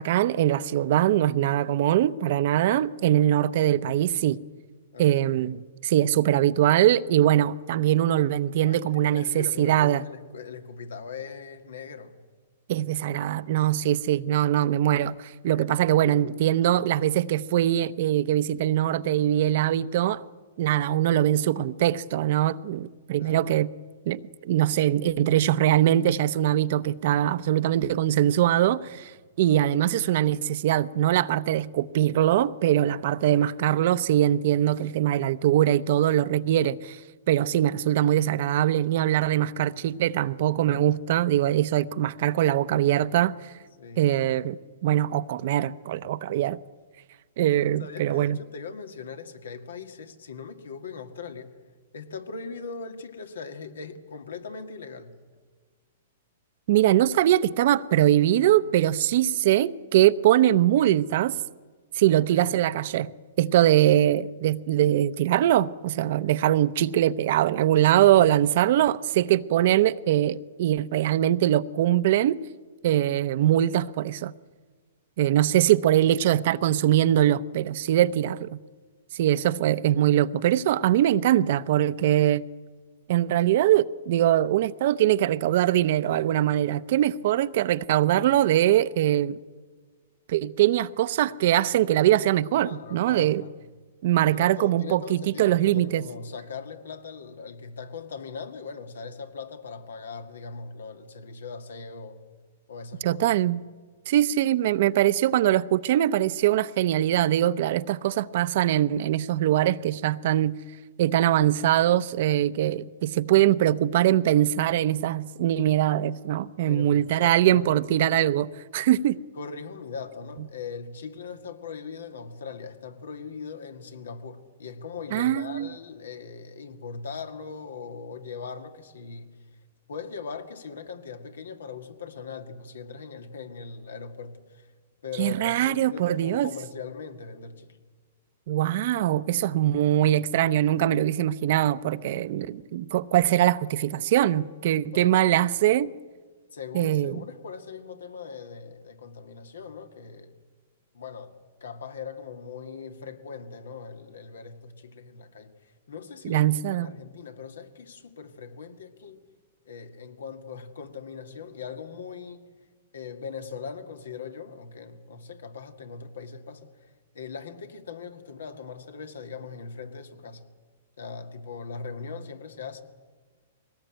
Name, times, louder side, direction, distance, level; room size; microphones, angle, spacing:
voice 1, 0.0-4.4 5.0-10.0 12.7-20.2 20.6-23.7 24.1-29.1 29.4-37.0 37.3-43.5 44.0-44.6 44.8-46.6 47.4-48.4 56.7-61.3 62.0-63.1 63.4-72.4 72.8-74.3 75.2-78.6 79.1-82.4 83.1-89.4 90.3-93.4 94.0-96.0 103.0-103.6 104.1-110.6 111.0-119.2 125.1-125.7 135.2-136.5 138.5-145.9 146.7-147.2 156.2-156.9, right 12 dB, 60° right, 0.7 m, -22 dB
voice 2, 4.9-5.3 8.6-12.2 14.5-14.7 16.1-16.2 23.2-23.5 43.8-44.3 47.6-51.6 51.9-55.2 62.2-62.6 67.7-68.3 92.6-93.5 94.3-102.2 102.7-103.2 116.6-117.9 119.4-129.4 129.9-134.7 135.0-137.8 144.9-145.2 146.5-150.4 150.9-151.3 151.6-155.5 155.9-156.5 156.7-159.2 159.7-162.5 162.9-170.4 171.0-172.8, left 5 dB, 85° left, 2.1 m, -40 dB
21.5 x 19.0 x 9.0 m
hypercardioid pair, 135°, 0 cm